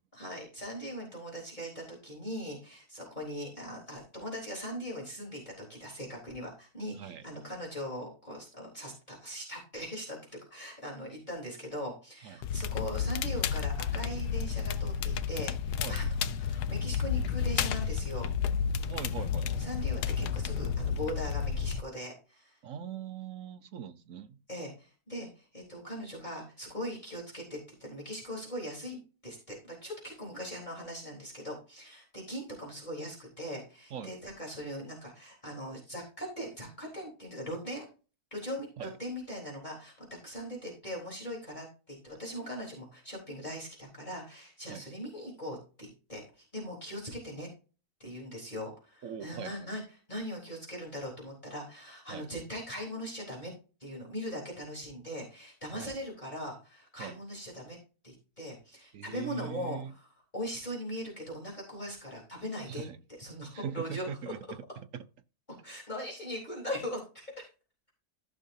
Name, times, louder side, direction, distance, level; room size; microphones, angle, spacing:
voice 1, 0.1-10.2 10.5-16.1 16.4-18.3 19.6-22.6 24.5-37.9 38.3-47.5 48.0-49.8 50.1-53.5 53.8-57.8 58.0-60.1 60.3-62.8 63.2-64.3 65.5-67.5, equal, 25° left, 4.0 m, -40 dB
Crackle, 12.4-21.8, left 7 dB, 80° left, 1.3 m, -31 dB
voice 2, 18.9-19.7 22.6-24.4 33.9-34.1 38.8-38.9 44.7-44.8 49.0-49.5 52.1-52.3 55.7-55.9 57.0-57.2 58.9-59.9 62.7-63.0 63.5-64.4 64.9-65.1, right 8 dB, 60° right, 1.1 m, -41 dB
14.0 x 6.4 x 2.7 m
omnidirectional pair, 1.7 m